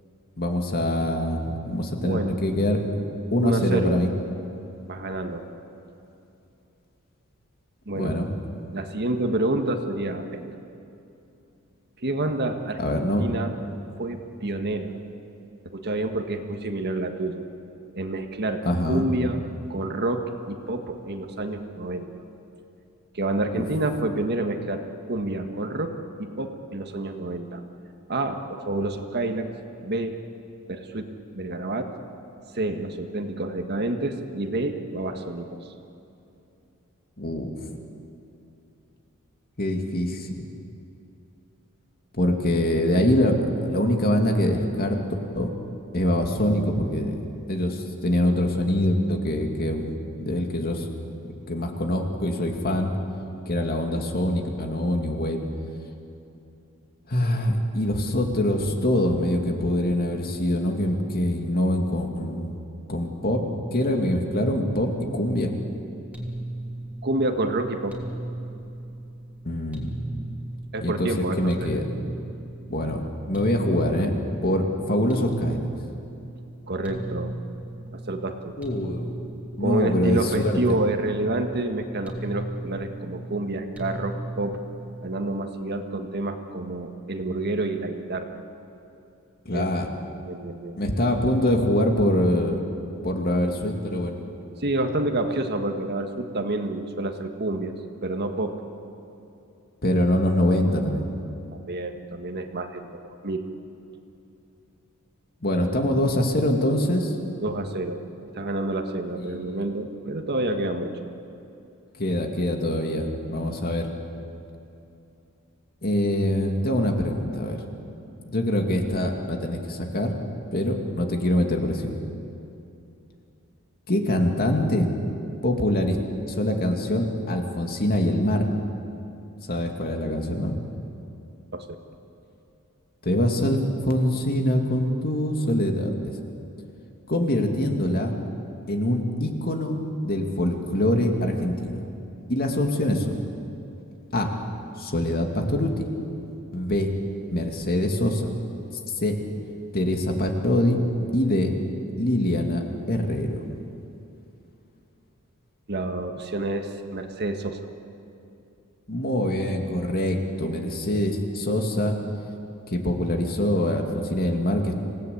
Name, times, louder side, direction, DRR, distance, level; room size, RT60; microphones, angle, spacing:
voice 1, 0.4-3.0 3.3-4.1 7.9-8.3 12.8-13.2 18.6-19.1 23.5-23.6 37.2-37.8 39.6-40.5 42.1-45.0 45.3-45.5 45.9-49.9 50.2-50.9 51.3-52.9 53.5-55.4 57.1-62.5 62.9-63.4 63.7-65.5 69.4-69.9 70.8-71.8 72.7-73.0 73.3-74.2 74.4-75.7 78.6-79.1 79.6-80.6 89.5-89.9 90.8-92.6 93.0-94.2 99.8-101.1 105.4-107.1 109.3-109.4 112.0-113.9 115.8-117.6 118.3-120.1 120.5-121.9 123.9-124.9 125.4-126.0 126.3-128.5 129.5-130.6 133.0-136.1 137.1-138.2 138.7-139.8 140.0-141.8 142.3-143.2 144.1-144.3 144.8-145.9 146.5-146.9 147.3-148.3 149.0-149.2 149.7-150.8 151.1-151.6 152.0-153.4 158.9-162.0 162.7-164.7, left 1 dB, 45° left, 3 dB, 2.4 m, -24 dB
voice 2, 2.0-2.3 3.4-3.9 4.9-5.4 7.8-8.2 8.7-10.6 12.0-13.5 14.0-15.0 15.7-17.4 17.9-18.6 18.9-19.4 19.7-22.1 23.1-27.6 28.1-29.5 29.8-30.2 30.7-31.9 32.5-35.4 67.0-68.0 70.7-71.9 76.7-77.4 78.1-78.5 79.6-84.6 85.0-88.3 89.5-89.7 90.2-90.8 94.6-97.7 98.0-98.6 101.5-103.4 107.4-108.0 108.3-110.9 131.5-131.8 155.7-157.6, right 2 dB, 50° right, 6 dB, 1.6 m, -28 dB
sound 1, 66.1-85.4, right 1 dB, 5° right, 3.0 m, -37 dB
27.0 x 17.5 x 8.5 m, 2.8 s
head